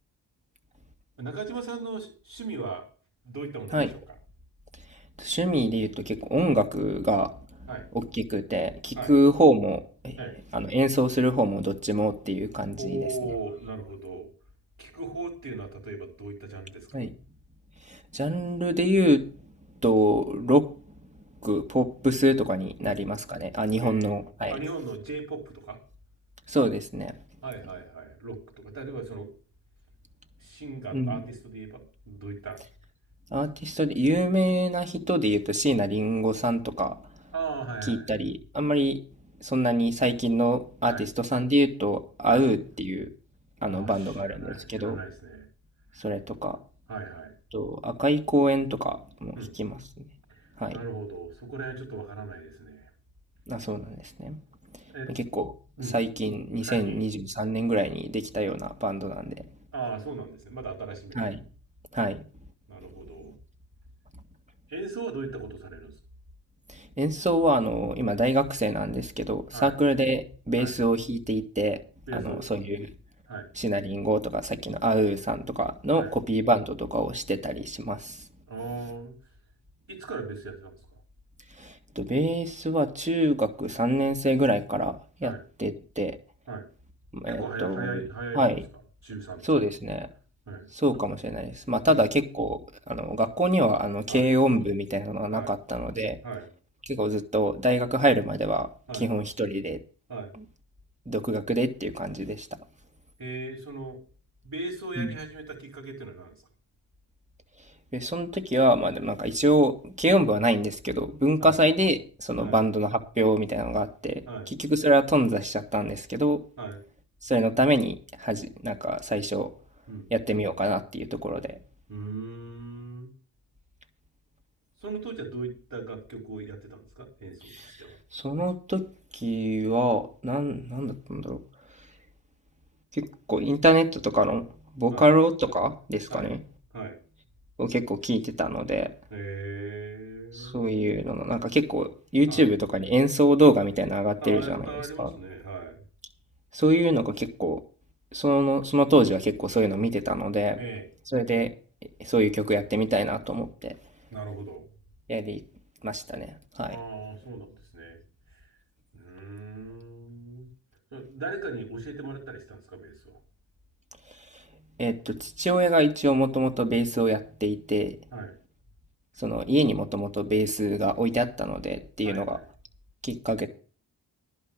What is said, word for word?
中島さんの趣味はどういったものはい。でしょうか？趣味で言うと結構音楽がはい、大きくて、聴はい、く方も、はい。えあの演奏する方もどっちもっていう感じですね。おー、なるほど。聞く方っていうのは例えばどういったジャンルですか？はい。ジャンルで言うと、ロック、ポップスとかになりますかね。あ、日本えの。はー、あ、い。日本の J-ポップ とか？そうですね。はいはいはい。ロックとか、例えばそのシンガーとかアーうん。ティストで言えばどういった？アーティストで有名な人で言うと椎名林檎さんとかああー、はいはい。聞いたり、あんまりそんなに最近のアーはい。ティストさんで言うと、アウーっていうあのあ、バンドがあるんで知らない、知らすけど、ないですね。それとか、はいはい。と赤い公園とかも弾うん。きますね。はい。なるほど。そこら辺ちょっとわからないですね。あ、そうなんですね。え、結構うん。最近最近。にせんにじゅうさんねんぐらいにできたようなバンドなんで、ああ、そうなんですね。まだ新しめで。はい。はい。なるほど。演奏はどういったことされるんです演奏はあの今大学生なんですけど、か？はい。サークルでベーはい。スを弾いていて、ベースを。あのそういうはい。シナリンゴとかさっきのアウーさんとかのはい。コピーバンドとかをしてたりします。ああ、いつからベースやってたんですとベースは中学さんねん生ぐらいからか？はい。やってて、はい。結構早い、えっと、早い、早いはい、方ですか？ じゅうさん って。そうですね。はい。そうかもしれないです。まあ、ただ結構、あの、学校には、あの、はい。軽音部みたいなのがなはい。かったので、はい。結構ずっと大学入るまでは、はい。基本一人で、はい。独学でっていう感じでした。えー、その、ベースをやりうん。始めたきっかけっていうのは何ですか？で、その時は、まあでもなんか一応、軽音部はないんですけど、文化はい。祭でそのはい。バンドの発表みたいなのがあって、はい。結局それは頓挫しちゃったんですけど、はい。それのために、はじ、なんか最初、うん。やってみようかなっていうところで。うーん。その当時はどういった楽曲をやってたんですか？演奏としては。その時は、なん、なんだったんだろう。結構インターネットとかのボはい。カロとかですかはい。ね。はい。を結構聞いてたので、へえ。そういうのの、なんか結構 はい。YouTube とかに演奏動画みたいなの上がってああ、るじゃないですか。ありますね。はい。そういうのが結構、その、その当時は結構そういうの見てたので、えそれでそういう曲やってみたいなと思ってえ、なるほど。やりましたね。はい。ああ、そうなんですね。うーん。誰かに教えてもらったりしたんですか、ベースは？えっと、父親が一応もともとベースをやっていて、はい。その家にもともとベースが置いてあったのでっていうのがはいはい。きっかけ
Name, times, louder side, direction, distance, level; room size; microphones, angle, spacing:
voice 1, 1.2-2.9 3.2-4.1 7.7-7.8 9.0-9.1 10.2-10.3 12.8-14.3 14.8-17.0 22.8-23.0 23.8-24.2 24.5-25.8 27.4-29.3 30.4-32.6 37.3-38.2 40.9-41.0 42.3-42.4 43.6-45.5 46.9-47.3 49.4-49.5 50.3-52.9 54.9-55.1 55.8-56.0 56.6-57.0 59.7-61.3 62.7-63.4 64.7-66.0 69.5-69.8 70.6-70.7 72.1-72.4 73.3-73.5 75.9-76.1 78.5-79.1 79.9-80.8 85.2-85.4 86.5-86.7 87.3-88.5 89.0-89.4 90.5-90.7 91.9-92.1 94.1-94.3 95.3-95.5 96.2-96.5 98.9-99.1 100.1-100.3 103.2-104.0 104.4-106.4 111.4-111.6 112.4-112.6 114.3-114.5 116.6-116.8 119.9-120.1 121.9-123.1 124.8-128.0 134.9-135.1 136.1-136.3 136.7-137.0 139.1-140.5 142.3-142.4 144.2-145.8 150.6-150.9 154.1-154.6 156.7-158.0 158.9-160.5 160.9-163.1 168.1-168.3 172.0-172.4, right 4 dB, 50° right, 4.3 m, -37 dB
voice 2, 4.9-7.3 7.6-7.7 7.9-10.2 10.5-13.0 16.9-17.1 17.9-19.2 19.8-20.7 21.4-24.6 26.5-27.1 30.9-31.2 33.3-37.0 37.9-39.0 39.4-43.1 43.6-45.0 46.0-46.6 47.5-50.1 50.6-50.8 53.5-54.4 55.1-55.5 55.8-59.4 61.2-61.4 61.9-62.2 66.7-71.8 72.1-72.8 73.6-78.3 81.6-85.3 85.6-86.2 87.1-88.0 88.3-88.6 89.4-90.1 90.7-92.6 92.9-96.2 96.9-98.7 98.9-99.8 101.1-102.5 105.0-105.1 107.9-114.2 114.6-116.4 117.2-119.5 120.1-121.6 127.5-127.8 128.1-128.9 129.1-131.4 132.9-134.5 134.7-136.4 137.6-138.9 140.3-144.6 145.0-145.1 146.5-147.6 148.1-150.6 151.1-151.5 152.0-153.8 155.1-155.4 155.8-156.8 164.3-164.4 164.8-168.0 169.2-172.4 173.0-173.5, right 1 dB, 15° right, 2.0 m, -25 dB
11.0 x 5.7 x 8.8 m
cardioid pair, 40°, 43 cm